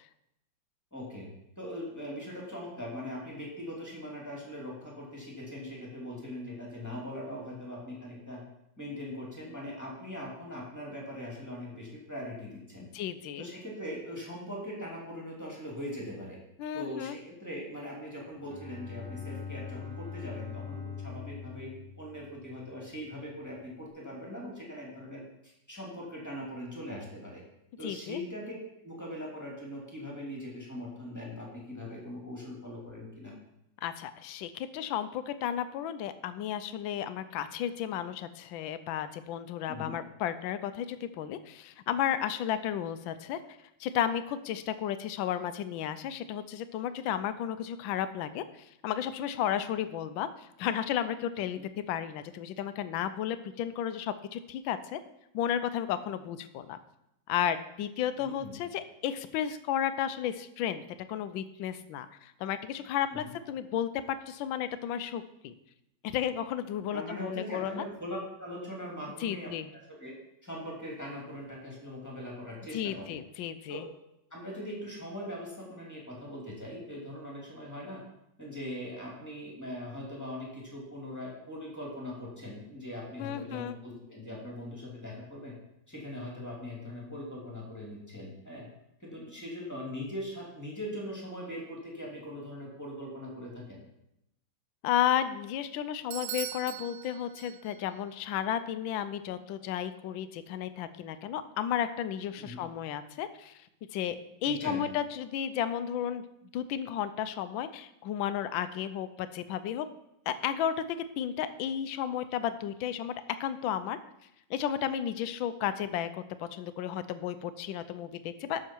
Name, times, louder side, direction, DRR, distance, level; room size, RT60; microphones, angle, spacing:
voice 1, 0.9-1.3 1.6-8.4 8.8-12.8 13.4-16.4 16.7-21.7 22.0-27.4 27.8-28.5 28.8-33.3 39.7-39.9 58.2-58.5 63.1-63.3 66.9-70.1 70.4-73.1 73.7-73.8 74.3-78.0 78.4-85.5 85.9-88.7 89.0-93.8 102.4-102.6 104.4-104.8, left 1 dB, 10° left, -3 dB, 2.6 m, -41 dB
voice 2, 12.9-13.5 16.6-17.2 27.8-28.2 33.8-43.4 43.8-48.4 48.8-51.6 51.9-55.0 55.3-56.8 57.3-60.8 61.1-65.5 66.0-67.8 69.2-69.7 72.7-73.8 83.2-83.8 94.8-103.6 103.9-104.2 104.4-106.2 106.5-109.9 110.3-113.1 113.4-114.0 114.5-118.6, left 10 dB, 85° left, 12 dB, 1.4 m, -33 dB
Bowed string instrument, 18.3-22.8, left 6 dB, 30° right, 4.2 m, -42 dB
Bell / Doorbell, 96.1-98.0, right 12 dB, 75° right, 1.3 m, -41 dB
12.0 x 6.5 x 4.6 m, 0.83 s
omnidirectional pair, 2.1 m